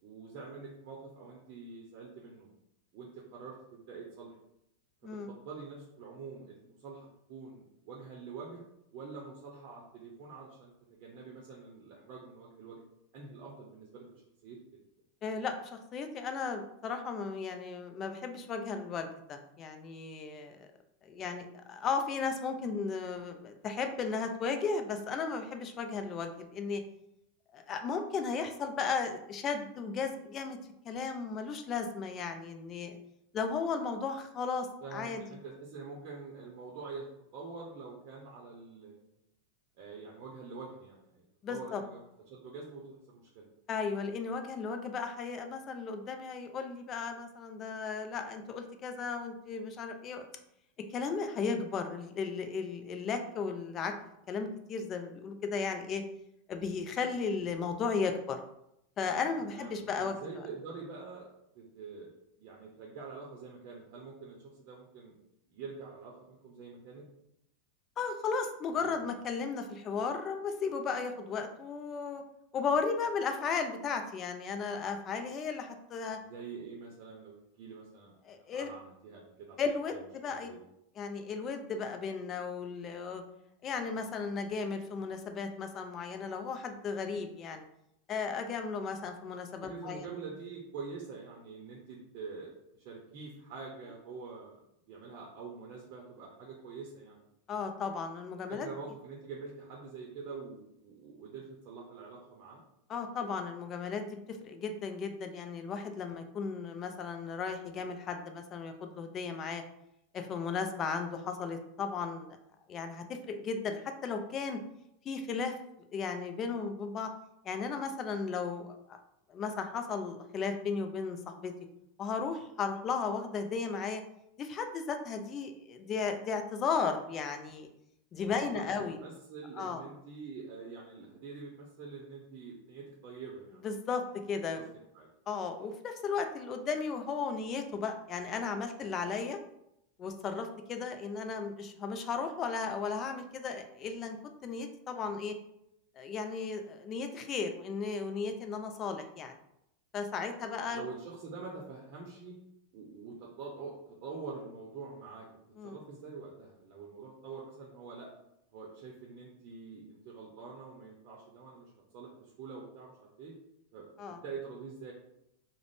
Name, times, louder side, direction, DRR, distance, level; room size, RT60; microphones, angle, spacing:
voice 1, 0.0-2.5 2.9-4.3 5.0-8.6 8.9-12.8 13.1-14.8 34.8-37.1 37.3-39.2 39.8-43.5 59.4-61.3 61.5-65.1 65.5-67.0 68.7-69.0 76.3-78.1 78.5-79.6 79.9-80.0 80.2-80.6 89.6-94.6 94.9-97.2 98.5-102.6 128.4-133.7 134.5-134.7 134.9-135.5 150.7-152.4 152.7-155.3 155.6-158.1 158.5-163.3 163.7-164.9, right 4 dB, 55° right, -2 dB, 0.6 m, -46 dB
voice 2, 15.2-20.7 21.0-26.8 27.5-30.6 30.8-33.0 33.3-35.2 41.4-41.8 43.7-50.3 50.9-53.9 54.3-56.0 56.5-58.4 59.0-60.5 68.0-72.2 72.5-76.2 78.2-78.7 79.6-80.5 81.0-83.2 83.6-87.6 88.1-90.1 97.5-98.7 102.9-109.6 110.1-112.4 112.7-114.6 115.0-115.5 115.9-117.1 117.4-119.0 119.3-121.5 122.0-124.0 124.4-127.7 128.1-129.0 129.6-129.8 133.6-134.0 134.3-134.6 135.3-139.4 140.0-144.2 144.4-145.3 146.0-149.3 149.9-150.9 155.6-155.8 164.0-164.2, left 5 dB, 35° left, 6 dB, 0.4 m, -35 dB
2.4 x 2.0 x 3.3 m, 0.80 s
hypercardioid pair, 100°, 0 cm